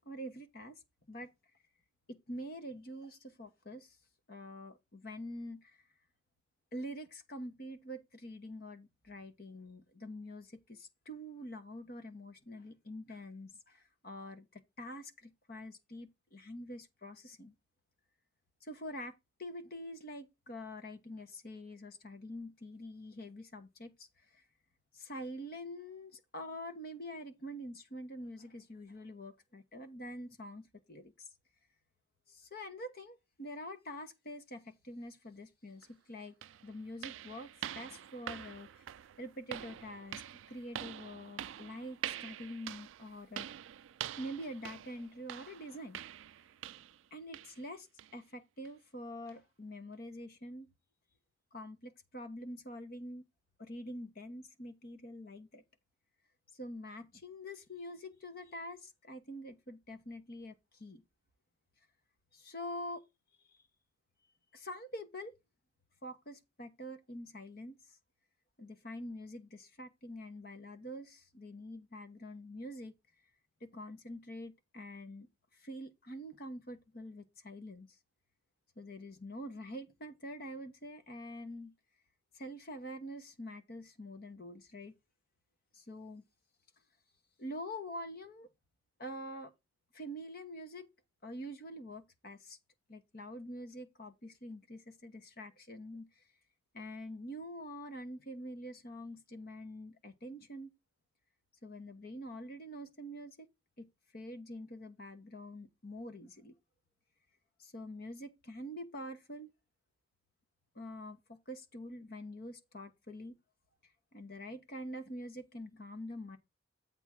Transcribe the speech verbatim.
or every task, but it may reduce the focus uh, when lyrics compete with reading or writing, the music is too loud or emotionally intense, or the task requires deep language processing. So, for activities like uh, writing essays or studying theory, heavy subjects, silence or maybe I recommend instrumental music is usually works better than songs with lyrics. So another thing, there are task-based effectiveness for this music. Like the music works best for uh, repetitive tasks, creative work, like studying or uh, maybe a data entry or a design. And it's less effective for memorization, complex problem solving, reading dense material like that. So matching this music to the task, I think it would definitely a key. So some people focus better in silence. They find music distracting, and while others they need background music to concentrate and feel uncomfortable with silence. So there is no right method, I would say, and self awareness matters more than rules, right? So low volume, uh, familiar music uh, usually works best. Like loud music obviously increases the distraction, and new or unfamiliar songs demand attention. So when the brain already knows the music, it fades into the background more easily. So music can be powerful, uh, focus tool when used thoughtfully, and the right kind of music can calm the mind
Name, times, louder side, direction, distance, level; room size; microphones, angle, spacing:
voice 1, 0.0-0.8 1.1-1.3 2.1-4.0 4.3-5.8 6.7-17.5 18.6-24.4 24.9-31.3 32.3-36.3 36.6-38.8 39.2-43.5 44.2-46.0 47.1-47.9 48.1-50.7 51.5-53.2 53.6-55.6 56.5-61.0 62.3-63.0 64.5-65.3 66.0-68.0 68.6-72.9 73.6-77.9 78.8-81.7 82.3-84.9 85.7-86.2 87.4-88.5 89.0-89.5 89.9-90.9 91.2-92.6 92.9-96.2 96.7-100.7 101.6-103.5 103.8-103.9 104.1-106.5 107.6-109.5 110.7-113.4 114.1-116.4, equal, 50° left, 1.2 m, -46 dB
sound 1, 35.8-35.9 36.4-47.0 47.3-47.6 48.0-48.2 48.6-48.7 49.3-49.4, right 10 dB, 75° right, 0.4 m, -45 dB
7.8 x 3.6 x 6.0 m
head